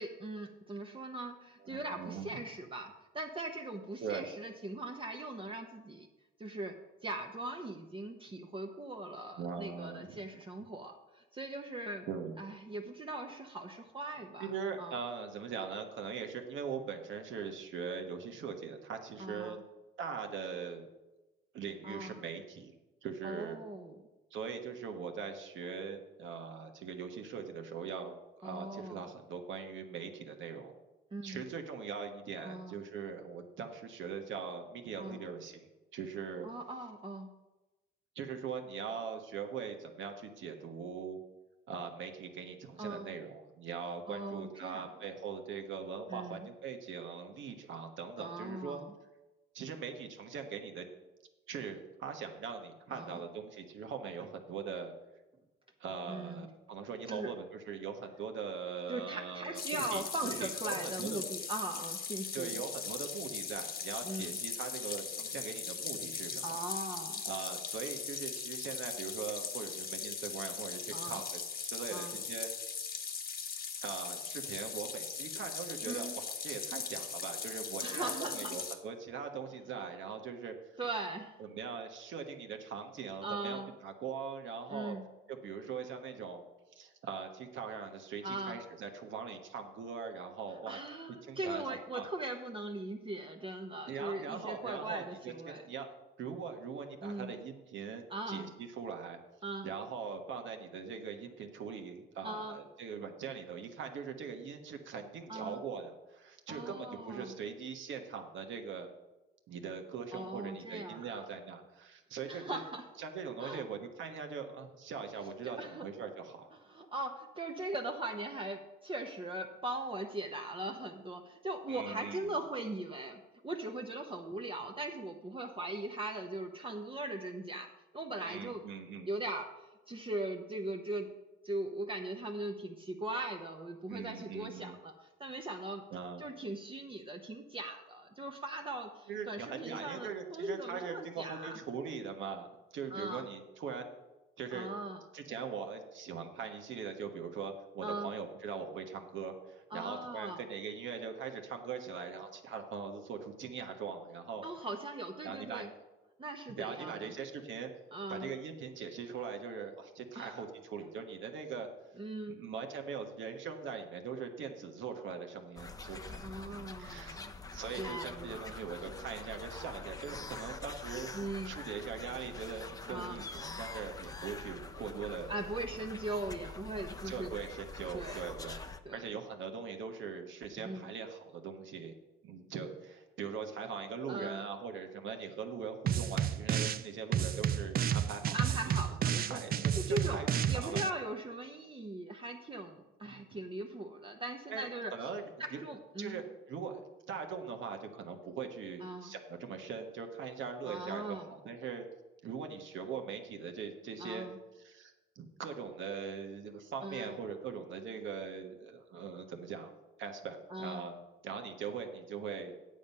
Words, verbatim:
嗯，怎么说呢，就有点儿不现实吧。但在这种不现实对。的情况下，又能让自己就是假装已经体会过了那个现实生活，所以就是，对。唉，也不知道是好是坏吧，其实，啊。呃，怎么讲呢？可能也是因为我本身是学游戏设计的，它其实啊。大的领域是啊。媒体。就是哦。所以就是我在学，呃，这个游戏设计的时候要，呃，接触到哦。很多关于媒体的内容。其实嗯。最重要一点就哦。是我当时学的叫 Media 嗯。Literacy，就是哦哦哦。就是说你要学会怎么样去解读，呃，媒体给你呈现的内嗯。容，你要关注哦，这它样。背后的这个文化环嗯。境背景、立场等等。就是说，哦。其实媒体呈现给你的是它想让你看到的嗯。东西，其实后面有很多的，呃，嗯，不能说阴就是谋论吧，就是有很多就是它的它需要目的放射目的出来的有很多的目的，啊啊，信对，息。有很多的目的在，你要解嗯。析它这个呈现给你的目的是什么。哦。呃，所以就是其实现在比如说或者是微信 Instagram 或者是啊，TikTok 之类的这啊。些呃，视频，我每次一看都是觉得，哇，嗯。这也太假了吧，就是我知道后面有很多其他东西在，然后就是对。怎么样设定你的场景，怎么样去嗯。打光，然后嗯。就比如说像那种，呃，TikTok 上的随机开啊。始在厨房里唱歌儿，然后，哇，啊，听起这个我来很棒。我特别不能理解，真的，就然是一些然后然后怪怪的你就听你行为。要如果如果你把它的嗯，音频解啊，析出来，嗯。然后放在你的这个音频处理，呃，啊。这个软件里头，一看就是这个音是肯定调啊，过的，就根本就不是哦。随机现场的这个你的歌声或者哦，这你的音样啊。量在那。所以就是像这种东西我就看一下就，嗯，笑一下，我知就道怎么回事儿就好。哦，就是这个的话，您还确实帮我解答了很多。就我还真的嗯。会以为，我只会觉得很无聊，但是我不会怀疑它的就是唱歌儿的真假。因为我本来嗯就嗯嗯。有点儿就是这个这就我感觉他们就挺奇怪的，我就不会再嗯去多想嗯嗯。了。但没想到就嗯。是挺虚拟的，挺假的，就是发到其实短视挺很假，因频上的为就是其东西怎么那么实它是经过后期假？处理的嘛。就是比如说嗯。你突然就是哦。之前我喜欢看一系列的，就比如说我的嗯。朋友不知道我会唱歌，然后突然跟哦。着一个音乐就开始唱歌起来，然后其他的朋友都做出惊讶状，然后哦，好像有，对然后你把对对，那是然后你把这怎样的？些视频把这个嗯。音频解析出来，就是哇，这太后期处理，就是你的那个，嗯，嗯。完全没有人声在里面，都是电子做出来的声音，就哦，所以就像这些东西我就看一下就笑一下，就是可能当时嗯。疏解一下压力，觉得挺有意思的，啊。但是也不会去过多地哎，不会深究，也不会就是就不会深究，对对，对，而且有对。很多东西都是事先嗯。排练好的东西。嗯，就比如说采访一个路人嗯。啊，或者什么，你和路人互动啊，其实那个那些路人都是安排好的，安排好的，对，太这就这种太正也不知道常了吧。有什么意义，还挺唉，挺离谱的。但现在就是但可能大众就是嗯。如果大众的话，就可能不会去啊。想得这么深，就是看一下儿乐一下儿就好。哦。但是如果你学过媒体的这这些啊。各种的方面，嗯。或者各种的这个，呃，怎么讲，aspect，嗯。啊，然后你就会你就会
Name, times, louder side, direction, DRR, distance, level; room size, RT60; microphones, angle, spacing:
voice 1, 0.0-6.1 6.4-12.1 12.4-14.5 14.8-15.0 19.2-19.6 21.8-22.2 23.2-24.0 28.4-29.0 31.1-31.4 32.4-32.8 35.0-35.2 36.4-37.3 42.8-43.1 44.1-44.9 46.1-46.5 48.2-48.9 52.9-53.2 56.1-56.5 57.1-57.3 58.9-62.6 64.0-64.4 66.4-67.2 70.9-71.2 71.9-72.2 75.8-76.1 77.8-78.6 80.8-81.4 83.2-83.7 84.7-85.0 88.2-88.6 90.7-95.6 97.0-97.3 98.1-98.5 99.4-99.7 102.2-102.6 105.3-105.6 106.5-107.3 110.1-111.3 112.3-112.8 113.4-113.6 115.4-115.9 116.5-128.6 129.1-131.1 131.4-135.8 136.2-141.6 142.9-143.3 144.5-145.0 147.8-148.1 149.7-150.4 154.4-155.7 156.2-157.1 157.9-158.3 160.1-160.4 161.9-162.4 166.2-167.3 167.6-168.6 171.1-171.5 172.9-173.2 175.3-177.3 177.9-178.6 178.8-179.0 180.6-180.9 184.1-184.5 188.3-189.4 189.7-195.1 195.5-196.2 198.8-199.1 200.6-201.3 204.0-204.4 206.8-207.2 210.5-210.9, right 2 dB, 25° right, 3 dB, 0.9 m, -40 dB
voice 2, 1.6-2.3 4.0-4.2 9.4-10.1 12.1-12.4 14.4-19.6 20.0-20.9 21.5-22.7 23.0-23.6 24.3-30.7 31.2-35.7 35.9-36.5 38.1-41.2 41.7-48.8 49.5-50.8 51.5-54.9 55.8-61.2 62.3-66.6 67.2-72.5 73.8-80.8 81.4-85.0 85.3-86.4 86.7-90.8 91.3-91.6 91.9-92.1 93.9-95.9 96.2-99.2 99.6-108.9 109.5-112.6 113.0-116.5 121.7-122.3 128.2-129.1 133.9-134.8 135.9-136.2 139.1-142.5 142.7-143.8 144.4-144.7 145.1-154.4 155.2-155.7 156.6-157.7 158.1-161.7 162.3-166.2 166.5-167.2 167.5-171.1 171.4-175.3 177.0-178.6 178.9-181.9 182.2-188.4 188.6-188.7 189.2-190.3 190.5-190.8 193.1-193.2 194.5-195.2 195.5-195.6 196.0-196.8 197.1-201.8 202.2-204.3 204.6-209.7 210.0-212.5, right 6 dB, 75° right, 5 dB, 1.3 m, -41 dB
sound 1, 59.6-78.7, left 6 dB, 50° left, 1.1 m, -39 dB
sound 2, 165.6-178.8, left 3 dB, 20° left, 0.7 m, -45 dB
sound 3, 185.9-186.8 187.1-190.9, right 9 dB, 50° right, 0.4 m, -31 dB
9.0 x 7.4 x 5.5 m, 1.1 s
cardioid pair, 90°, 20 cm